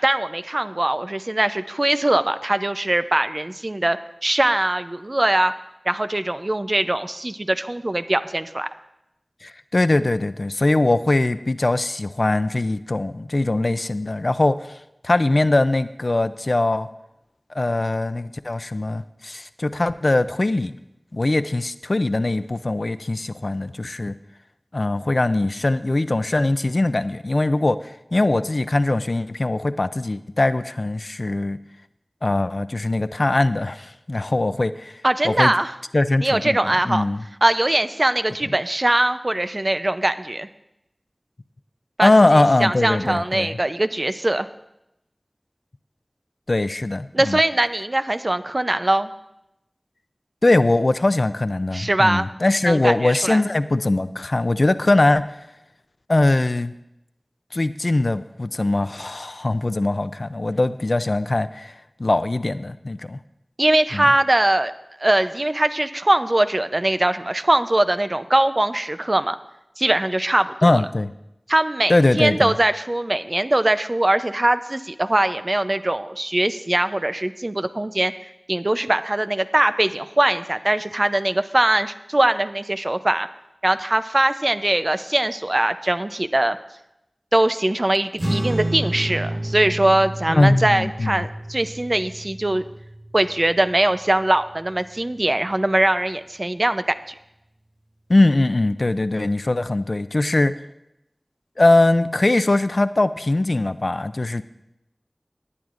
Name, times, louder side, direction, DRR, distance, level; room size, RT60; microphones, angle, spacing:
voice 1, 0.0-5.5 5.9-8.7 35.0-35.7 36.2-37.1 37.4-40.5 42.0-44.5 47.1-49.1 51.7-52.3 52.7-53.4 63.6-64.7 65.0-69.4 69.8-70.8 71.5-78.1 78.5-83.3 83.6-86.6 87.3-92.6 93.1-97.1, right 1 dB, 50° right, 10 dB, 0.5 m, -21 dB
voice 2, 9.4-14.5 15.0-16.9 17.5-20.7 21.1-24.1 24.7-27.8 28.1-31.6 32.2-34.9 35.2-35.5 35.9-37.2 42.0-43.6 46.5-47.4 50.4-55.2 56.1-56.7 57.5-61.7 62.0-63.2 63.9-64.0 70.6-71.1 71.9-72.5 90.3-91.2 98.1-100.5 101.6-104.4, left 2 dB, 70° left, 13 dB, 0.4 m, -21 dB
sound 1, 88.2-94.8, right 1 dB, 90° right, 4.0 m, -30 dB
19.0 x 9.5 x 2.5 m, 0.86 s
wide cardioid pair, 45°, 0 cm